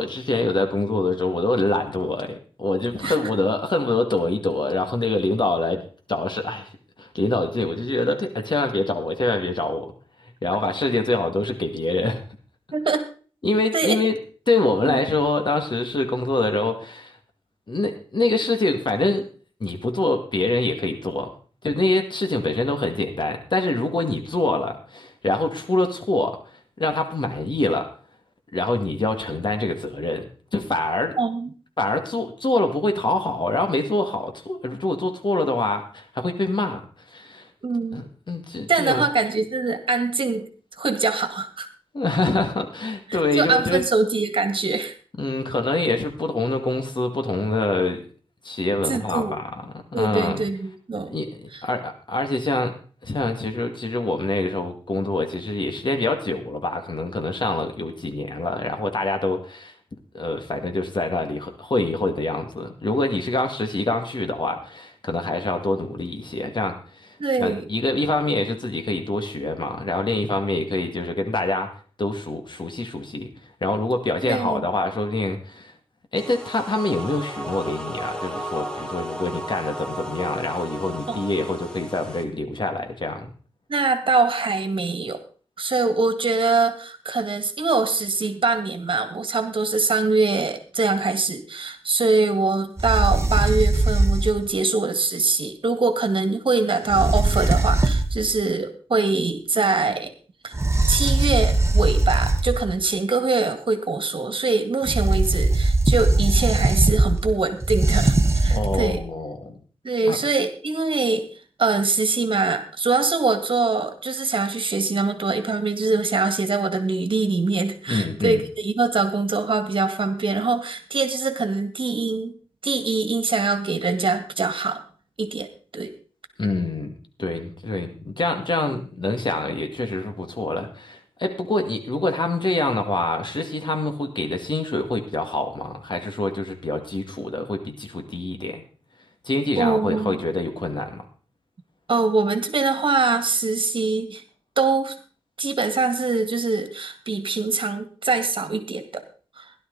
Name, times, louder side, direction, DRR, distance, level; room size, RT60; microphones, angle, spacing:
voice 1, 0.0-5.8 6.1-6.7 7.0-9.9 10.4-12.2 13.4-14.2 14.5-17.1 17.7-19.2 19.6-21.3 21.6-26.4 26.8-27.9 28.5-31.2 31.8-36.9 37.1-37.5 37.9-39.0 41.9-43.8 45.2-48.0 48.4-49.4 49.9-50.4 51.1-52.7 53.0-59.7 60.1-71.7 72.0-73.3 73.6-75.7 76.1-83.3 108.5-109.6 110.1-110.2 117.9-118.4 126.4-126.9 127.2-138.6 139.2-141.0, left 2 dB, 50° left, 6 dB, 2.1 m, -25 dB
voice 2, 12.7-13.0 13.7-14.0 14.8-15.0 31.2-31.5 37.6-38.0 38.7-40.5 40.8-41.7 43.1-44.9 48.9-49.4 49.9-51.1 51.5-51.6 67.2-67.7 74.2-74.7 81.1-81.2 83.7-85.2 85.6-100.1 100.4-100.6 100.9-109.0 109.8-111.3 111.6-122.3 122.6-124.8 125.2-125.5 125.7-125.9 139.6-140.2 141.9-144.2 144.6-145.0 145.4-149.0 149.4-149.5, right 3 dB, 60° right, 9 dB, 1.8 m, -23 dB
sound 1, 76.2-82.2, right 1 dB, 10° left, 1.9 m, -34 dB
sound 2, 92.8-94.5 96.9-98.2 100.5-102.7 104.9-109.0, right 2 dB, 25° right, 1.2 m, -20 dB
16.5 x 11.5 x 4.0 m, 0.40 s
wide cardioid pair, 90°, 10 cm